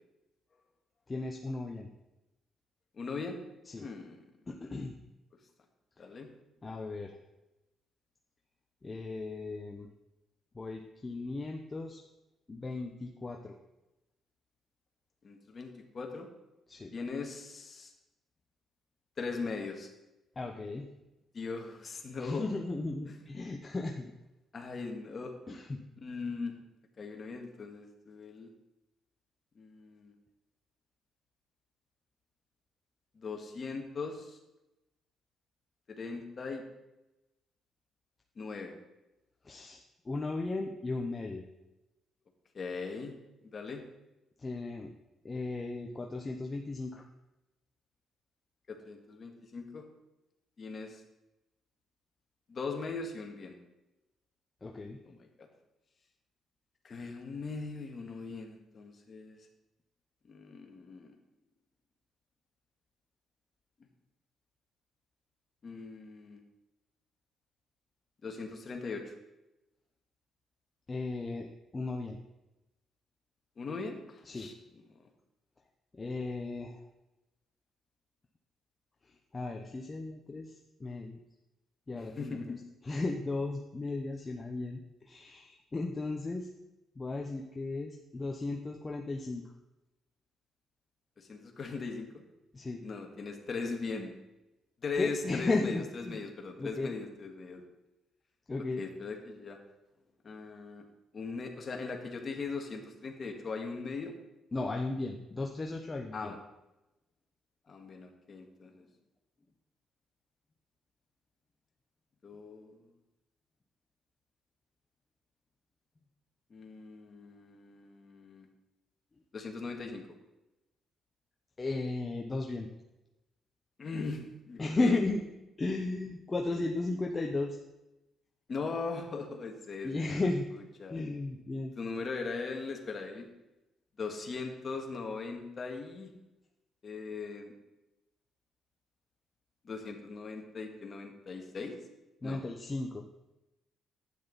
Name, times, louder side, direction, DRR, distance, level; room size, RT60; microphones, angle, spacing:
voice 1, 1.1-1.9 3.7-3.9 4.5-4.9 6.6-7.2 8.8-9.9 10.5-12.0 12.5-13.5 16.7-16.9 20.4-20.9 22.2-24.1 25.5-25.8 39.4-39.8 40.0-41.4 44.4-44.9 45.2-47.0 54.6-55.0 70.9-71.5 71.7-72.2 74.3-74.5 75.9-76.8 79.3-81.2 81.9-82.5 82.8-86.5 87.0-89.4 92.5-92.8 94.9-96.2 96.6-96.9 98.5-98.8 104.5-106.4 121.6-122.7 124.6-125.2 125.6-127.6 129.8-130.5 130.9-131.7 142.2-143.0, left 3 dB, 25° left, 2 dB, 0.9 m, -35 dB
voice 2, 2.9-3.4 3.8-4.2 6.0-6.3 15.2-16.3 16.9-17.9 19.2-19.9 21.3-22.5 23.1-23.2 24.5-25.3 26.0-26.5 27.0-28.5 29.6-30.1 33.2-34.4 35.9-36.6 38.4-38.7 42.5-43.1 43.4-43.8 48.7-49.9 50.6-51.0 52.5-53.6 55.0-55.5 56.8-59.4 60.2-61.1 65.6-66.4 68.2-69.1 73.6-74.5 81.9-82.6 91.2-92.2 92.8-94.1 94.8-97.6 98.8-99.6 100.2-100.8 101.1-104.1 106.1-106.4 107.7-108.9 112.2-112.9 116.5-118.5 119.3-120.1 123.8-125.0 126.5-127.0 128.5-130.3 130.8-131.0 131.8-133.3 134.0-136.1 136.8-137.5 139.6-141.8 142.2-142.4, left 4 dB, 40° left, 3 dB, 1.9 m, -39 dB
11.5 x 9.2 x 4.1 m, 0.97 s
cardioid pair, 110°, 0 cm